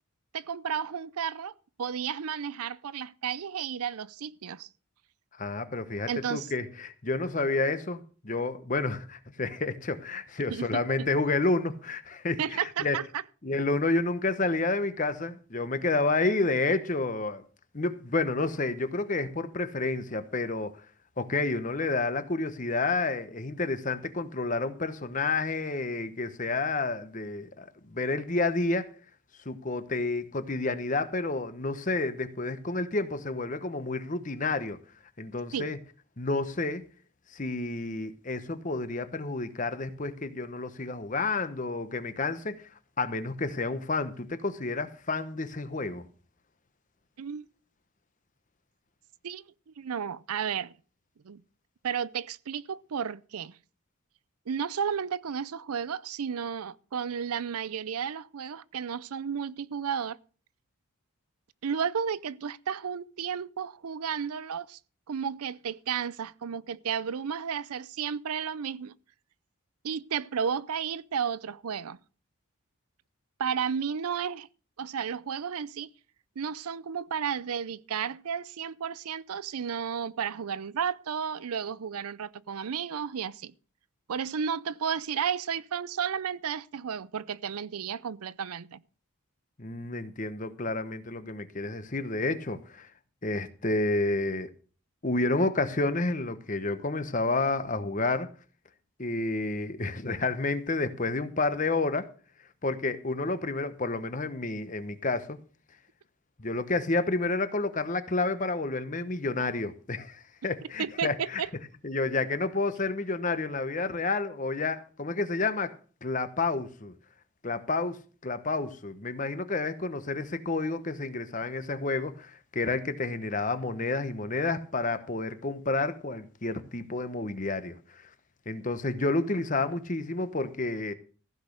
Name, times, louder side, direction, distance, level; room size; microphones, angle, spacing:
voice 1, 0.3-1.5 1.8-4.7 6.1-6.5 10.5-11.1 12.4-13.2 35.5-35.7 47.2-47.5 49.2-49.4 49.8-50.7 51.2-51.4 51.8-53.5 54.5-60.2 61.6-64.8 65.1-68.9 69.8-72.0 73.4-74.5 74.8-75.9 76.4-83.5 84.1-88.8 110.8-111.5, right 7 dB, 90° right, 0.5 m, -33 dB
voice 2, 5.3-13.0 13.4-17.4 17.7-20.8 21.2-28.9 29.4-34.8 35.2-35.8 36.2-36.8 37.3-42.6 43.0-46.0 89.6-92.9 93.2-94.5 95.0-98.3 99.0-102.1 102.6-105.4 106.4-111.4 111.8-115.7 116.0-116.9 117.4-118.0 118.2-128.1 128.5-130.9, left 3 dB, 35° left, 0.9 m, -30 dB
15.0 x 6.2 x 6.6 m
head